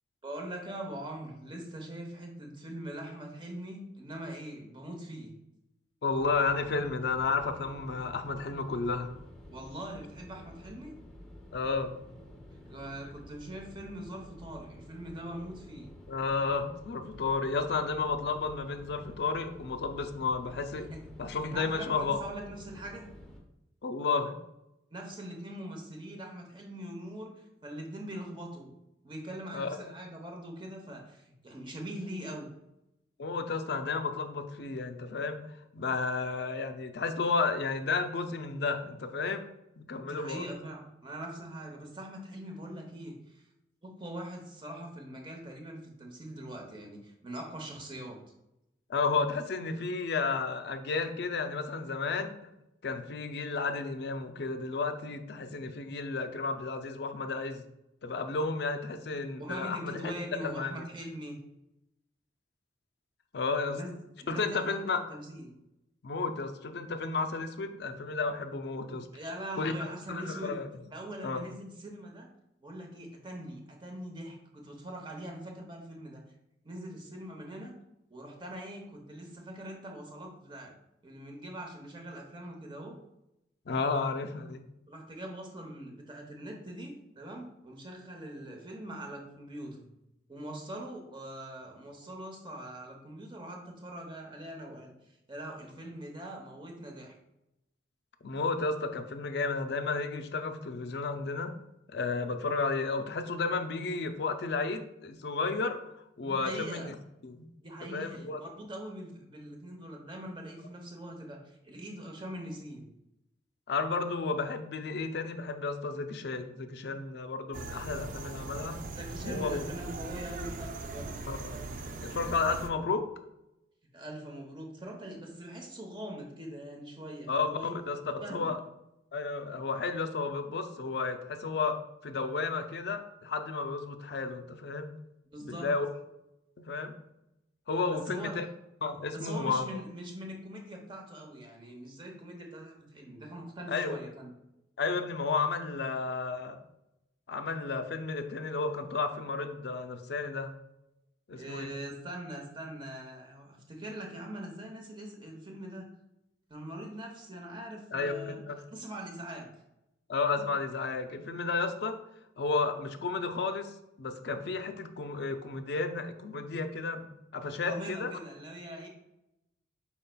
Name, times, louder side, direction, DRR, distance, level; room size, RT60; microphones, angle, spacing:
voice 1, 0.2-5.3 9.5-10.9 12.7-15.9 20.9-21.0 21.4-23.1 24.9-28.7 29.0-32.5 39.9-43.4 43.8-48.2 59.4-61.4 63.7-65.6 69.1-70.6 70.9-72.3 72.6-76.2 76.6-77.8 78.1-80.7 81.0-83.0 84.9-89.9 90.3-94.9 95.3-97.2 106.2-106.9 107.6-112.8 118.9-121.1 123.9-127.7 128.2-128.5 135.3-135.7 137.9-138.3 139.1-144.3 151.4-155.9 156.5-158.4 158.7-159.5 167.6-168.9, right 1 dB, 25° right, 2 dB, 0.7 m, -42 dB
voice 2, 6.0-9.1 11.5-12.0 16.1-20.9 21.2-22.2 23.8-24.4 29.5-29.8 33.2-35.4 35.7-39.4 39.8-40.4 48.9-52.3 52.8-57.6 58.0-60.1 60.4-60.8 63.3-63.8 64.3-65.0 66.0-69.1 69.6-69.7 70.1-70.7 71.2-71.4 83.7-84.7 98.2-101.5 101.9-105.8 106.2-106.9 107.2-107.5 107.9-108.4 113.7-118.8 119.2-119.7 121.3-121.7 122.0-123.0 127.3-128.6 129.1-134.9 135.4-135.9 136.6-136.9 137.7-138.4 138.8-139.7 143.7-144.0 144.8-146.6 147.3-150.5 151.3-151.7 157.9-158.6 160.1-162.0 162.4-163.7 164.0-168.1, left 4 dB, 60° left, 7 dB, 0.4 m, -32 dB
sound 1, 6.2-23.4, left 1 dB, 5° left, 0.8 m, -51 dB
sound 2, 117.5-122.7, right 3 dB, 45° right, 0.4 m, -40 dB
5.4 x 4.2 x 2.2 m, 0.87 s
head